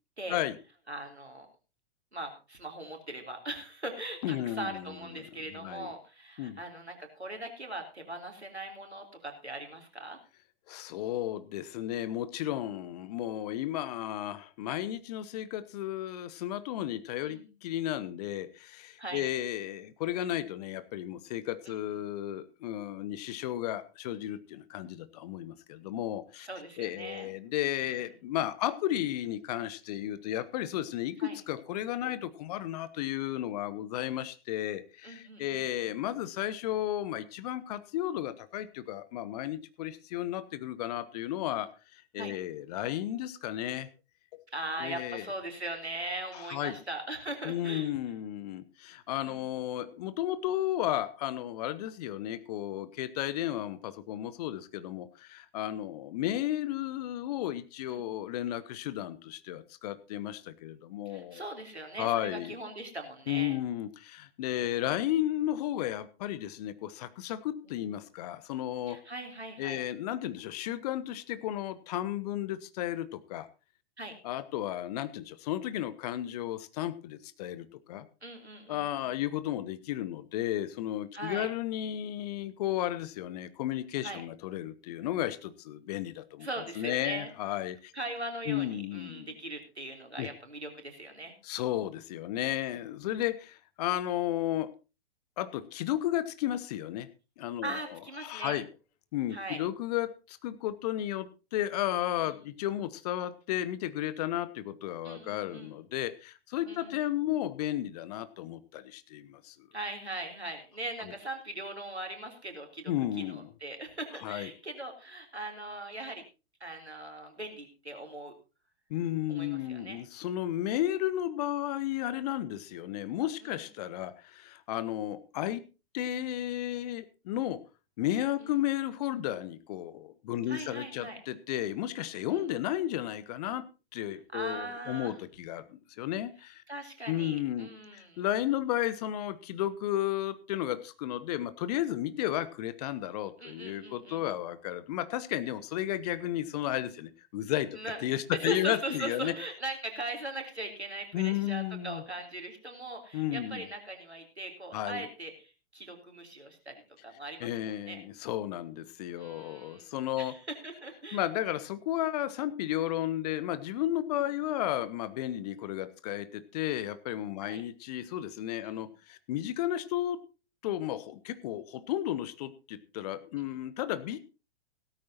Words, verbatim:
で、はい。あの、まあ、スマホを持ってればたくさんあると思うんですけれどはい。も、うん。あの、なんかこれだけは手放せないものとかってありますか？そうですね、もちろん、もう今、毎日の生活、スマートフォンに頼りっうん。きりなんで、はい。ええ、これがないとね、やっぱりもう生活、うん。うん、に支障が生じるっていうような感じだとは思いますけれども、そうですよね。ええ、で、まあ、アプリに関して言うと、やっぱりそうですね、いくはい。つかこれがないと困るなというのがございまして、うんうんうん。ええ、まず最初、まあ、一番活用度が高いっていうか、まあ、毎日これ必要になってくるかなというのは、はい。ええ、ライン ですかね。ああ、やっぱええ、そうですよね、思いはい。ました。うーん。あうん。の、もともとは、あの、あれですよね、こう、携帯電話もパソコンもそうですけども、あの、メールを一うん。応連絡手段としては使っていましたけれども、そうですよね、それが基はい。本でしたもんうね。ーん。で、ライン の方がやっぱりですね、こうサクサクっと言いますか、その、はいはいはい。ええ、なんて言うんでしょう、習慣としてこの短文で伝えるとか、はい。あとはなんて言うんでしょう、その時の感情をスタンプで伝えるとか、うんうんうん。ああ、いうこともできるので、その気はい。軽にこうあれですよね、コミュニケーションがはい。取れるっていうのが一つ便利だと思いますそうですよね。ね。はい。会話のうんうように、うん、でん。きるっていうのがやっぱ魅力ですよね。そうですよね。それで、あの、あと既読がつきますよね。あのああ、つきますね。はい。うん、既はい。読がつくことによって、ああああ、一応もう伝わって見てくれたなっていうことがうんうん分かるので、そういっうん。うたん。点も便利だなと思ったりしています。はいはいはい。ね、なんかはい。賛否両論はありますけど、既う読機能っん。て。はい。けど、あの、やはり、あの、便利って思うう思いますよーん、ね。そのメールの場合、あれなんですよね。もしかしうん。たら、あの、相手の迷うん。惑メールフォルダーにこう分類はいされちゃっはいはい。てて、もしかして読んでうん。ないんじゃないかなってこう思うああ、時があるんですよね。確かうに。うん。ん。ライン の場合、その既読っていうのがつくので、まあ、とりあえず見てはくれたんだろうとうんうんうんいうことは分かる。まあ、確かにでもそれが逆にそのあれですよね、うざいとうん。なかっていう人はそうそういますそうそうそう。よね。なんか返さなくちゃいけないプうーレッシャーとかをん。感じる人も、うやっぱりん。中にはいて、こう、あえはい。て既読無視をしたりとかもありますもんええ、ね。そうなんですうよ。ーん。その、まあ、だからそこは賛否両論で、まあ、自分の場合は、まあ、便利にこれが使えてて、やっぱりもう毎はい。日そうですね、あの、身近な人と、まあ、ほ結構ほとんどの人って言ったら、うん。うん、ただび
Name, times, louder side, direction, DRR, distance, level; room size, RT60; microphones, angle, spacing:
voice 1, 0.9-1.5 2.1-10.2 17.2-17.5 19.0-19.3 21.7-21.8 26.4-27.3 27.9-28.0 31.2-31.4 35.0-35.9 42.2-42.3 44.5-47.9 49.2-49.5 57.9-58.1 61.1-63.6 67.6-67.8 68.9-69.8 74.0-74.2 78.2-79.1 81.1-81.5 84.0-84.2 86.4-87.3 87.9-91.3 92.4-92.7 97.6-98.6 99.3-99.6 102.2-102.4 105.0-105.8 106.6-107.1 109.7-112.9 113.2-116.2 116.6-118.3 119.3-120.0 123.4-123.6 128.4-128.5 130.5-131.2 132.3-132.5 134.1-135.2 136.7-138.2 143.4-144.2 147.7-148.0 148.3-158.0 159.2-161.3 167.4-167.6 168.6-168.9 173.4-173.6, right 1 dB, 85° right, 3 dB, 3.5 m, -40 dB
voice 2, 4.2-5.9 6.4-6.6 10.7-26.5 26.8-43.9 44.3-44.4 44.8-45.3 46.3-46.8 47.4-61.4 62.0-62.5 63.3-69.0 69.6-73.5 74.2-78.1 78.7-86.5 86.8-87.9 88.5-89.3 90.2-90.3 91.4-94.7 95.4-97.1 97.4-98.6 99.1-109.5 112.9-113.5 114.2-114.5 118.9-125.6 125.9-127.6 128.0-133.7 133.9-136.6 137.1-147.7 148.0-149.3 151.1-152.0 153.1-153.6 154.7-155.0 157.4-160.3 161.1-170.2 170.6-174.2, left 13 dB, 40° left, 14 dB, 1.1 m, -33 dB
16.5 x 13.5 x 2.9 m, 0.30 s
figure-of-eight pair, 110°, 32 cm